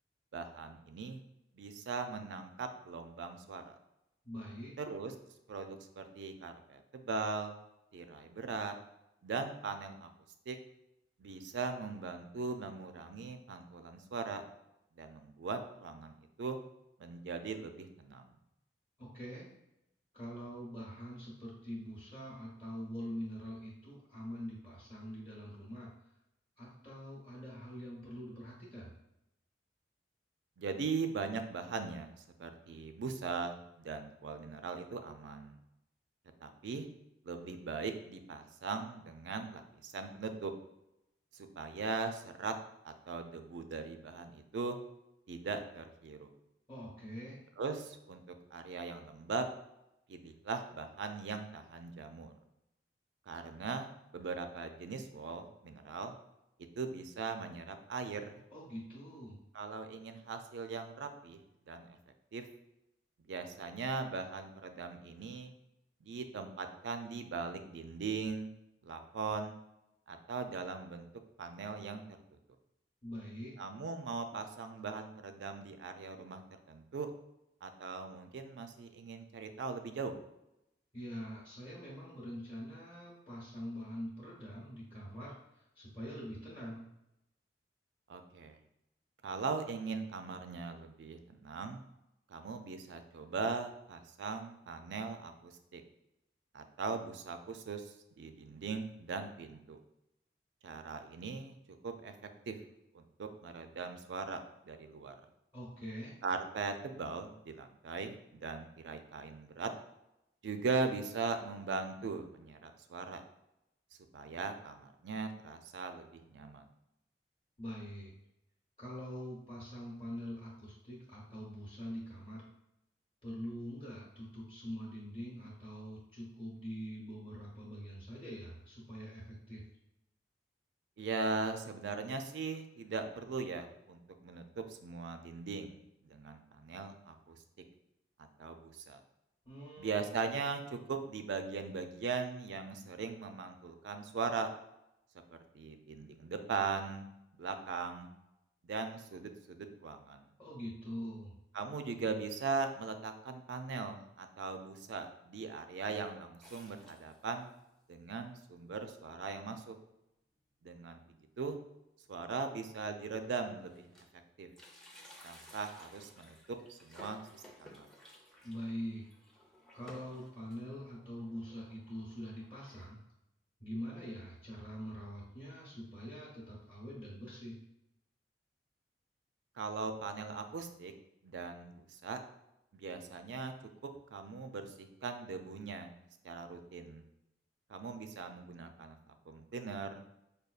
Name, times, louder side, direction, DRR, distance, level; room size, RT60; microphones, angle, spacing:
voice 1, 0.3-1.2 1.5-3.8 4.8-5.1 5.5-7.6 7.9-8.8 9.2-10.1 10.5-10.6 11.2-14.4 14.9-16.6 17.0-18.3 30.6-32.1 32.4-35.6 36.4-36.9 37.2-40.5 41.3-42.5 42.8-44.8 45.3-46.3 47.6-48.2 48.5-49.5 50.1-52.3 53.3-53.9 54.1-56.1 56.8-58.3 59.5-61.4 61.7-61.9 62.3-62.5 63.3-65.5 66.0-68.5 68.8-69.6 70.1-71.1 71.4-72.0 73.6-76.4 76.7-77.1 77.6-80.2 88.1-88.6 89.2-91.8 92.3-95.8 96.5-99.8 100.6-101.6 101.8-102.1 102.5-102.6 102.9-105.1 106.2-109.7 110.4-113.2 114.1-116.6 131.0-137.4 138.4-139.0 139.8-144.5 145.5-147.1 147.4-148.1 148.6-150.3 151.5-157.5 157.9-159.7 160.6-161.6 162.1-163.8 164.4-164.5 165.2-167.9 179.6-180.9 181.2-182.2 182.7-183.5 183.8-185.9 186.2-187.0 187.7-190.0, right 4 dB, 85° right, 8 dB, 0.4 m, -39 dB
voice 2, 4.2-4.7 19.0-19.5 20.1-25.9 26.6-28.9 46.7-47.4 58.5-59.4 73.0-73.5 80.9-86.9 105.5-106.1 117.6-118.1 118.8-122.4 123.2-129.6 139.5-140.2 150.4-151.3 168.4-169.0 169.7-173.0 173.6-177.6, equal, 30° left, -6 dB, 0.8 m, -44 dB
sound 1, 156.4-157.6 158.1-158.2 158.4-158.5 159.4-159.5 159.9-160.1 160.4-160.5 161.8-161.9 162.6-162.7 163.0-164.2 164.5-172.9, left 1 dB, 5° left, 0.4 m, -58 dB
5.0 x 2.3 x 2.4 m, 0.86 s
head